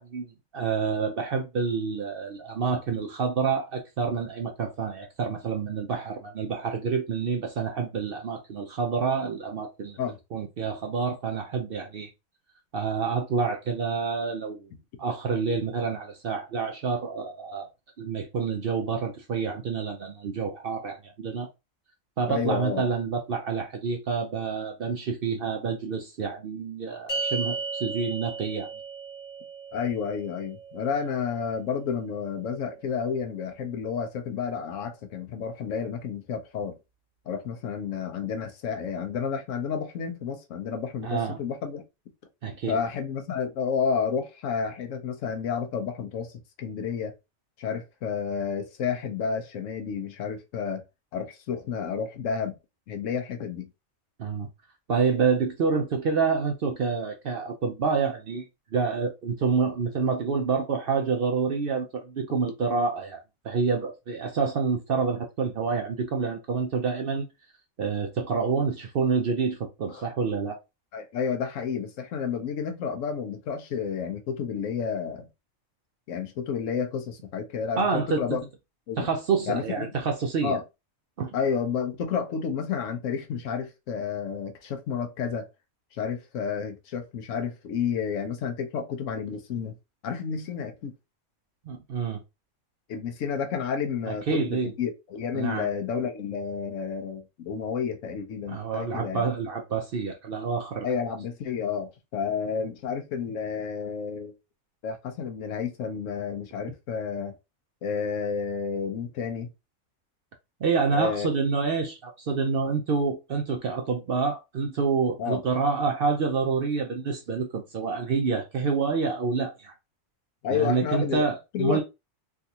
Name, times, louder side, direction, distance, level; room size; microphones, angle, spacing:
voice 1, 0.0-10.0 10.3-12.1 12.7-14.7 15.0-17.7 18.0-21.5 22.2-28.7 41.0-41.4 42.4-42.8 54.2-54.5 54.9-58.4 58.7-67.2 67.8-70.6 77.8-78.2 79.0-80.6 81.2-81.3 91.7-92.2 94.1-94.7 95.3-95.7 98.5-100.9 110.6-119.7 120.5-121.8, right 5 dB, 60° right, 0.6 m, -28 dB
voice 2, 22.3-22.8 29.7-36.8 37.3-41.8 42.7-47.1 47.6-50.8 51.1-52.5 52.9-53.7 69.9-70.0 70.9-75.3 76.1-78.4 78.9-79.1 79.5-79.9 80.4-80.6 81.3-85.5 85.9-89.7 90.0-90.9 92.9-99.3 100.8-104.3 104.8-107.3 107.8-109.5 111.0-111.3 115.2-115.4 120.4-121.2 121.5-121.8, left 6 dB, 70° left, 1.0 m, -30 dB
sound 1, 27.1-33.6, right 4 dB, 30° left, 0.7 m, -37 dB
3.5 x 2.4 x 2.7 m
omnidirectional pair, 1.4 m